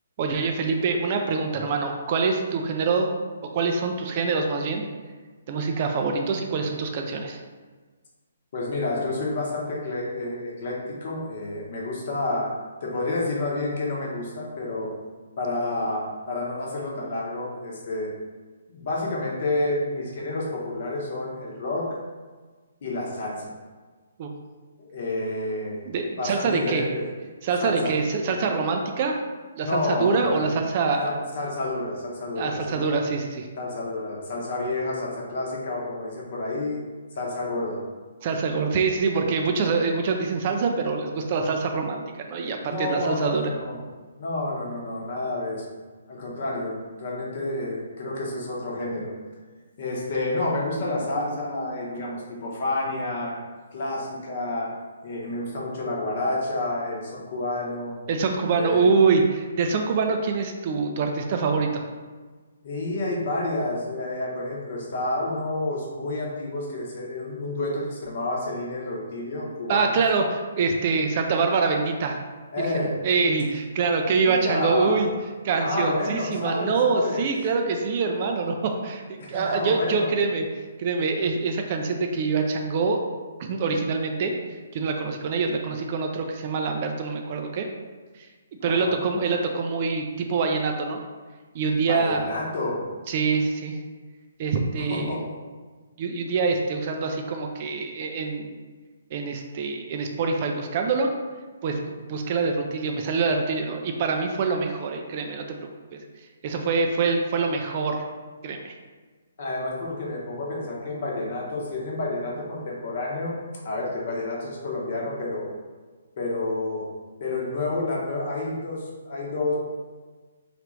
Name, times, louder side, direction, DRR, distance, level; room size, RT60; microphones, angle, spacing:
voice 1, 0.2-3.1 3.4-4.9 5.5-7.4 24.2-24.3 25.9-26.8 27.4-29.2 29.6-31.1 32.3-33.5 38.2-43.5 58.1-61.8 69.7-72.2 72.6-75.1 75.4-79.0 79.3-80.5 80.8-83.0 83.4-84.3 84.7-87.7 88.2-88.3 88.6-91.0 91.5-92.3 93.1-93.8 94.4-95.2 96.0-98.5 99.1-101.1 101.6-105.6 105.9-106.0 106.4-108.0 108.4-108.7, right 4 dB, 40° right, 3 dB, 0.4 m, -25 dB
voice 2, 8.5-12.5 12.8-14.9 15.4-18.1 18.7-22.0 22.8-23.5 24.8-25.8 26.2-27.0 27.6-27.9 29.6-30.5 31.0-32.9 33.6-36.8 37.1-37.8 42.6-43.8 44.2-45.6 46.1-49.1 49.8-53.4 53.7-54.7 55.0-58.0 58.5-58.9 62.6-70.0 72.5-72.9 74.2-75.0 75.6-77.3 79.2-80.1 88.6-89.0 91.9-92.8 94.9-95.4 109.4-113.4 113.6-115.5 116.2-116.9 117.2-119.5, left 2 dB, 50° left, -3 dB, 0.9 m, -29 dB
3.3 x 2.4 x 3.1 m, 1.4 s
figure-of-eight pair, 135°, 0 cm